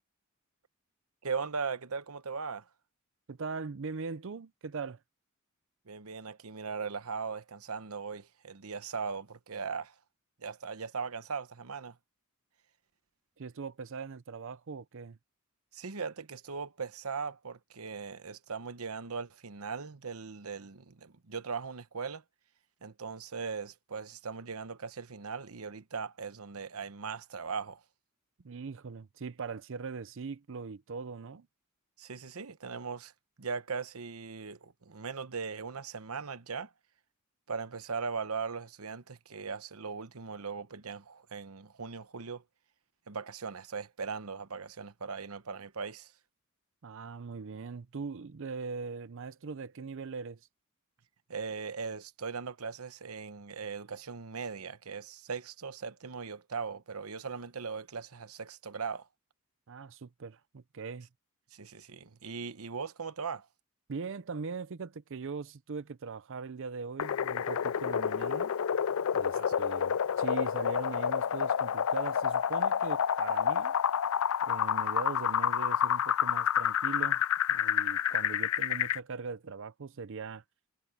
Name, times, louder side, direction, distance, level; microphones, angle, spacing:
voice 1, 1.2-2.7 5.9-9.9 10.4-12.0 15.7-22.2 22.8-27.8 32.0-33.1 33.4-36.7 37.5-42.4 43.1-46.1 51.3-59.1 61.5-63.5 69.3-69.5, right 5 dB, 85° right, 1.0 m, -39 dB
voice 2, 3.3-5.0 13.4-15.2 28.4-31.5 46.8-50.4 59.7-61.1 63.9-68.5 69.1-73.7 74.4-77.2 77.5-80.4, right 5 dB, 60° right, 0.6 m, -40 dB
sound 1, 67.0-79.0, left 8 dB, 70° left, 0.4 m, -29 dB
head